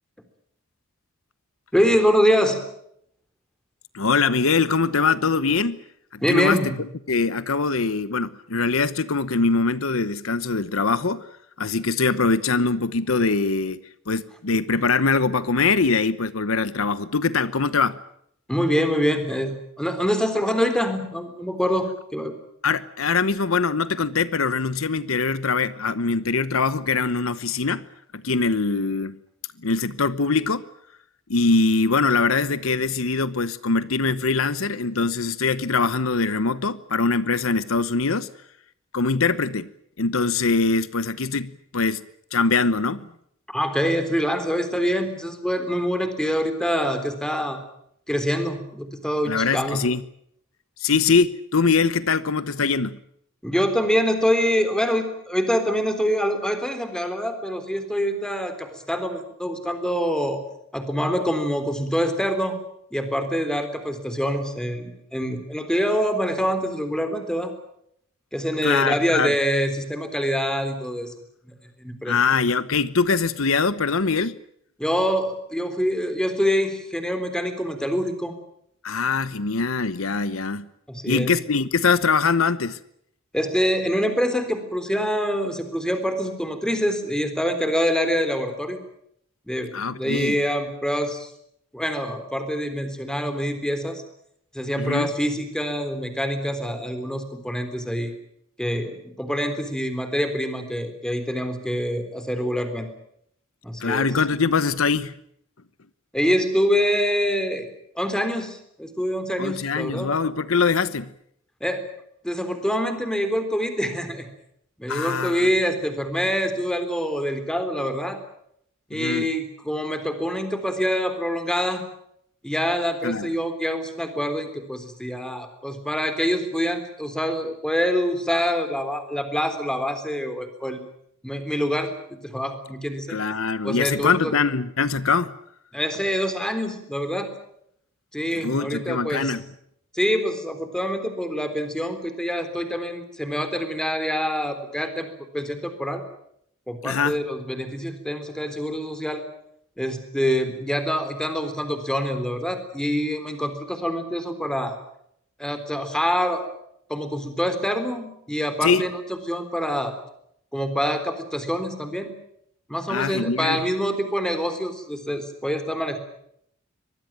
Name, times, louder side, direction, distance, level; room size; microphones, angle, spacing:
voice 1, 1.7-2.6 6.2-6.8 18.5-22.3 43.5-47.6 48.1-49.8 53.4-60.4 60.7-62.6 62.9-67.5 68.3-71.1 71.5-72.2 74.8-78.3 80.9-81.3 83.3-88.8 89.5-91.3 91.7-94.0 94.5-98.1 98.6-102.9 103.6-104.1 106.1-107.7 108.0-110.1 111.6-111.9 112.2-114.3 114.8-118.2 118.9-121.8 122.4-130.8 131.2-133.2 133.6-134.3 135.7-137.3 138.1-139.3 139.9-146.0 146.7-149.2 149.8-154.8 155.4-156.4 156.9-159.9 160.5-162.1 162.7-166.0, equal, 5° left, 3.7 m, -25 dB
voice 2, 3.9-5.8 6.1-6.6 7.1-11.3 11.6-13.8 14.1-18.0 22.6-27.9 28.1-29.2 29.6-30.6 31.3-38.3 38.9-39.7 40.0-42.0 42.3-43.1 49.3-50.0 50.8-53.0 68.6-69.3 72.0-74.4 78.8-80.7 81.0-82.8 89.7-90.4 94.8-95.1 103.8-105.1 109.4-111.1 114.9-115.5 118.9-119.3 123.0-123.3 133.1-135.3 138.3-139.5 146.8-147.2 158.6-158.8 162.9-163.6, left 4 dB, 85° left, 1.0 m, -22 dB
24.5 x 20.0 x 9.0 m
head